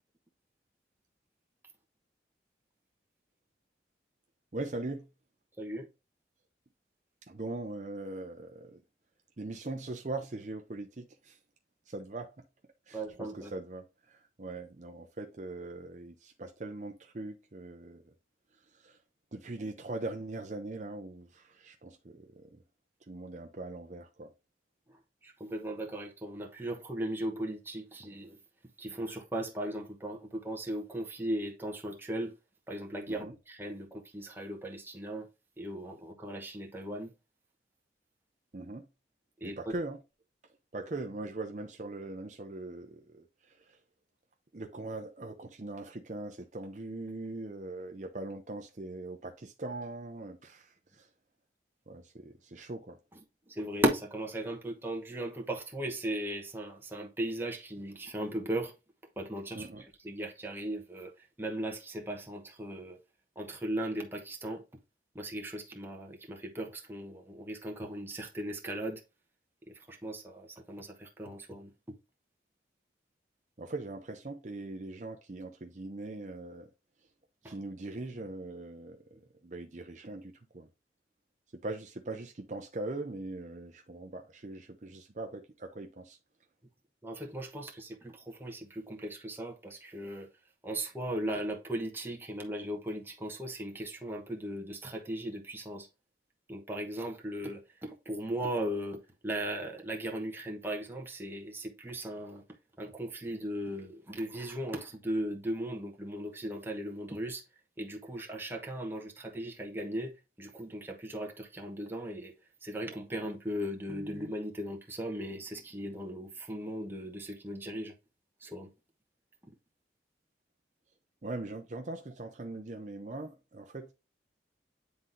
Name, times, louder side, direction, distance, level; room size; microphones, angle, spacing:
voice 1, 4.5-5.0 7.3-8.8 9.4-11.4 11.9-12.4 12.9-18.0 18.7-19.0 19.3-22.6 23.1-24.3 33.1-33.3 38.5-38.9 39.4-40.0 40.7-43.8 44.5-51.1 51.9-53.0 59.6-59.8 73.6-76.7 77.4-80.7 81.6-86.2 121.2-123.9, right 2 dB, 40° right, 0.6 m, -41 dB
voice 2, 5.6-5.9 12.9-13.5 24.9-28.4 28.8-32.4 32.7-35.3 35.6-37.1 39.4-39.6 53.1-53.2 53.5-58.7 59.2-63.0 63.3-64.6 65.1-69.0 69.7-72.0 77.4-77.5 87.0-90.3 90.6-95.9 96.5-102.4 102.8-107.4 107.8-112.3 112.6-117.9 118.4-118.7 119.4-119.5, right 1 dB, 10° right, 1.1 m, -37 dB
9.5 x 3.8 x 2.7 m
head